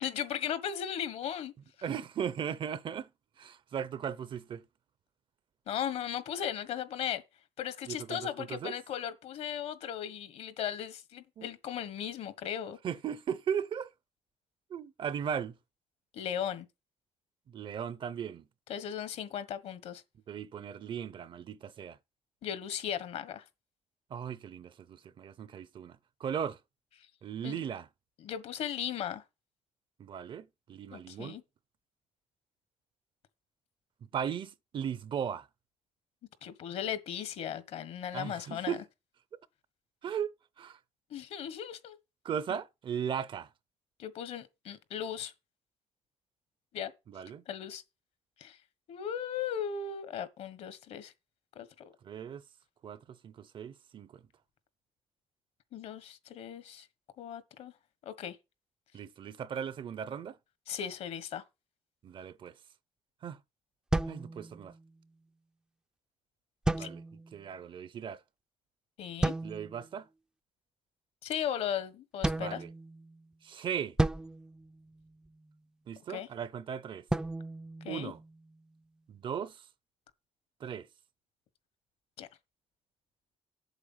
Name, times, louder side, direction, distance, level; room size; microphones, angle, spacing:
voice 1, 0.0-1.5 5.7-7.2 7.6-12.8 16.1-16.7 18.7-20.0 22.4-23.4 27.4-27.5 28.2-29.2 30.9-31.4 36.4-38.8 41.1-42.0 44.0-45.3 46.7-46.9 47.5-47.8 48.4-48.6 48.9-51.1 51.5-51.7 55.7-56.9 57.2-57.7 58.0-58.4 60.7-61.4 66.8-66.9 69.0-69.3 71.2-72.6 76.1-76.3 77.8-78.1 82.2-82.3, left 9 dB, 75° left, 1.5 m, -37 dB
voice 2, 1.8-3.1 3.4-4.6 7.8-8.8 11.4-11.5 12.8-13.9 14.7-15.5 17.5-18.5 20.3-22.0 24.1-26.6 27.2-27.9 30.0-31.4 34.1-35.5 38.1-38.8 40.0-40.8 42.2-43.5 47.1-47.4 52.0-52.4 52.8-54.2 58.9-60.4 62.0-62.6 63.2-63.4 64.1-64.7 66.7-67.0 67.3-68.2 69.4-70.1 72.4-72.7 73.4-74.0 75.9-77.0 77.9-78.2 79.1-79.7 80.6-80.9, right 8 dB, 50° right, 0.7 m, -37 dB
sound 1, 63.9-65.0 66.7-67.5 69.2-69.9 72.2-73.3 74.0-75.5 77.1-78.6, right 2 dB, 5° right, 0.4 m, -34 dB
8.1 x 7.0 x 5.7 m
cardioid pair, 125°, 11 cm